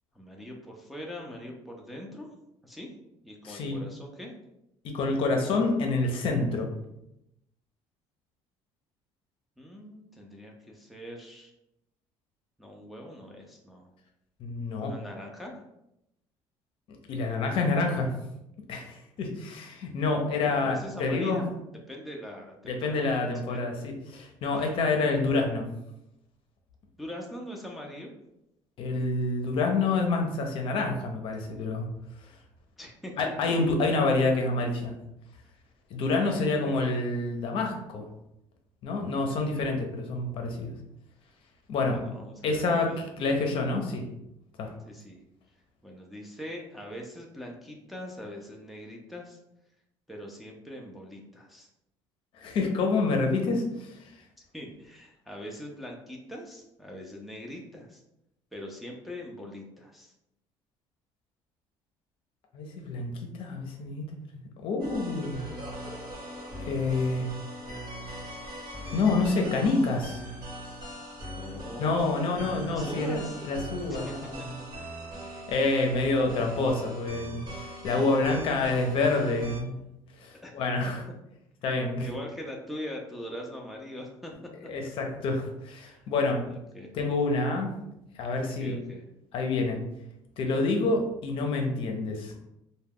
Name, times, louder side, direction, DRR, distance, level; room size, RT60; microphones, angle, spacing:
voice 1, 0.1-2.3 2.6-2.9 3.2-4.3 9.6-11.5 12.6-13.9 14.9-15.5 20.4-21.5 21.9-23.1 23.5-23.6 24.5-24.8 27.0-28.1 32.8-33.1 36.1-36.8 41.9-43.1 44.9-45.2 45.8-49.4 50.1-51.7 54.5-58.0 58.5-60.1 71.3-72.1 72.6-73.4 73.9-74.5 78.3-78.4 80.4-80.5 82.0-84.3 85.8-86.1 86.5-87.0 88.4-89.0, left 1 dB, ahead, -1 dB, 0.4 m, -42 dB
voice 2, 3.4-3.8 4.8-6.7 14.4-14.9 17.1-18.1 18.7-21.4 22.7-25.6 28.8-31.9 33.2-35.0 35.9-38.1 38.8-40.7 41.7-42.0 42.4-44.0 44.6-44.7 52.4-53.9 62.5-63.1 63.4-64.1 64.6-65.4 66.6-67.3 68.9-70.2 71.8-74.3 75.5-79.8 80.2-81.0 81.6-82.1 84.7-86.4 86.9-87.7 88.2-88.8 89.3-89.8 90.4-92.3, left 3 dB, 60° left, 3 dB, 0.5 m, -27 dB
sound 1, 64.8-79.6, equal, 45° right, 1.0 m, -41 dB
2.2 x 2.1 x 3.4 m, 0.84 s
cardioid pair, 120°, 10 cm